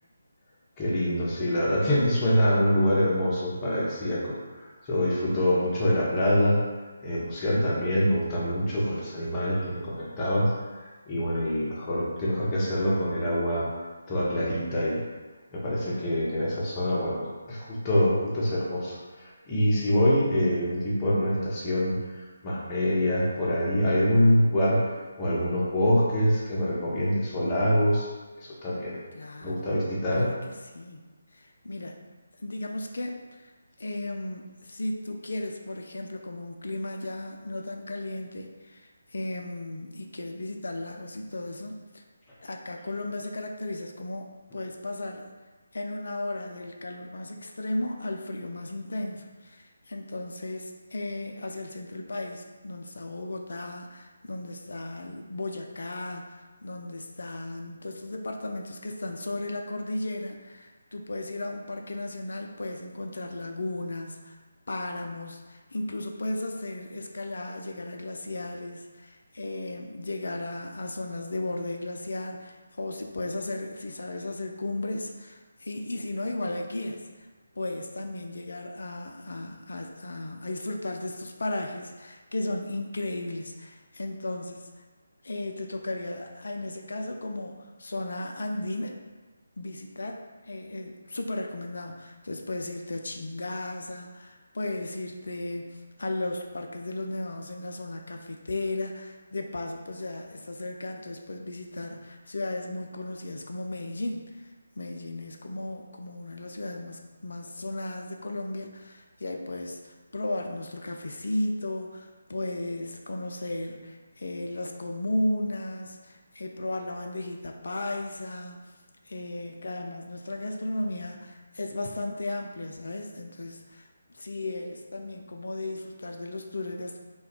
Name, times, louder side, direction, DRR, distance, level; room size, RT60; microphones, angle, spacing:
voice 1, 0.8-4.3 4.6-6.6 7.0-10.5 11.1-13.7 14.1-15.0 15.5-24.8 25.2-28.1 28.4-29.0 29.4-30.3, equal, 20° left, -7 dB, 0.7 m, -25 dB
voice 2, 29.1-29.8 30.1-31.0 31.3-32.0 32.4-33.5 33.8-42.0 42.4-45.3 45.7-64.4 64.7-77.0 77.6-84.7 85.2-88.9 89.6-104.3 104.8-118.6 119.1-127.0, left 2 dB, 60° left, 2 dB, 0.4 m, -35 dB
2.3 x 2.2 x 3.6 m, 1.3 s
figure-of-eight pair, 150°, 0 cm